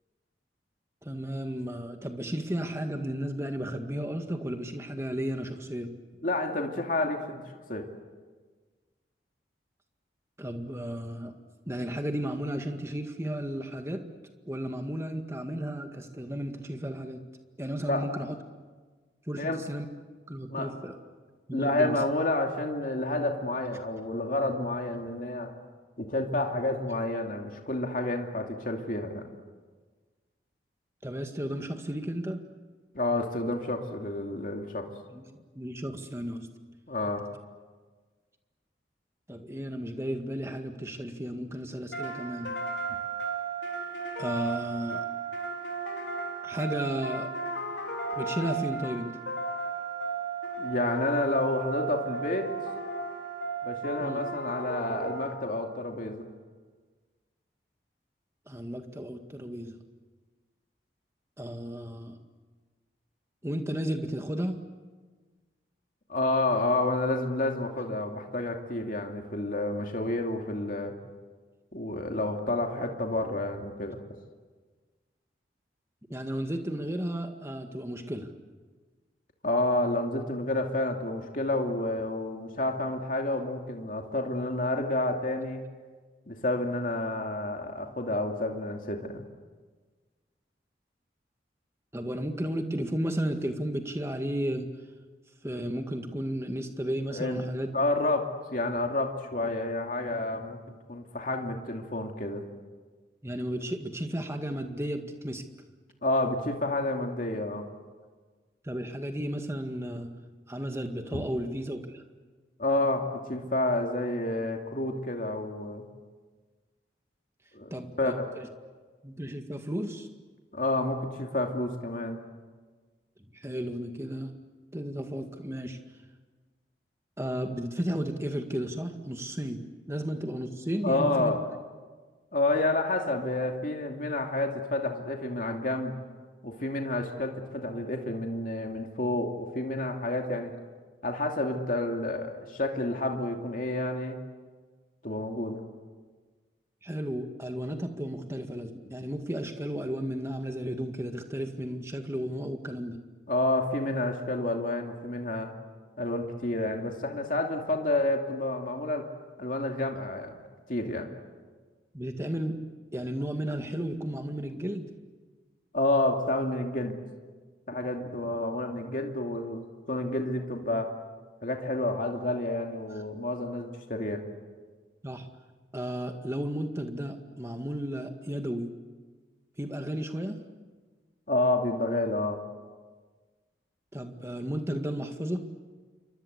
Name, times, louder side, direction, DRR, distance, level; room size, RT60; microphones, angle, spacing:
voice 1, 1.0-5.9 10.4-11.3 11.7-14.0 14.5-17.2 17.6-18.4 19.3-19.9 20.3-20.9 21.5-22.0 31.0-32.4 35.1-36.5 39.3-42.5 44.2-45.0 46.4-47.3 48.2-49.2 54.0-54.2 58.5-59.8 61.4-62.2 63.4-64.6 76.1-78.3 91.9-94.7 95.4-97.8 103.2-105.4 108.6-110.1 110.5-112.0 117.7-118.0 118.4-118.5 119.0-120.1 123.3-124.3 124.7-125.8 127.2-131.3 146.8-153.0 161.9-162.6 162.9-164.9 175.0-175.3 175.7-178.7 179.6-180.4 183.9-185.4, equal, 15° right, 5 dB, 1.9 m, -33 dB
voice 2, 6.2-7.4 7.7-7.9 17.9-18.1 19.4-19.6 20.5-20.7 21.5-25.5 26.0-29.3 32.9-34.9 36.9-37.3 50.6-52.5 53.6-56.3 66.1-70.9 71.7-74.0 79.4-85.6 86.3-89.2 97.1-97.4 97.7-102.4 106.0-107.6 111.1-111.2 112.6-115.8 117.5-118.3 120.5-122.2 130.8-131.4 132.3-136.0 136.4-140.5 141.0-144.2 145.0-145.6 153.3-155.5 156.0-159.1 159.4-160.3 160.7-161.1 165.7-167.0 167.7-170.9 171.4-174.2 181.3-182.4, left 2 dB, 50° left, 2 dB, 2.6 m, -29 dB
sound 1, 41.9-55.8, right 3 dB, 90° left, 3.9 m, -34 dB
28.5 x 24.5 x 8.2 m, 1.4 s
head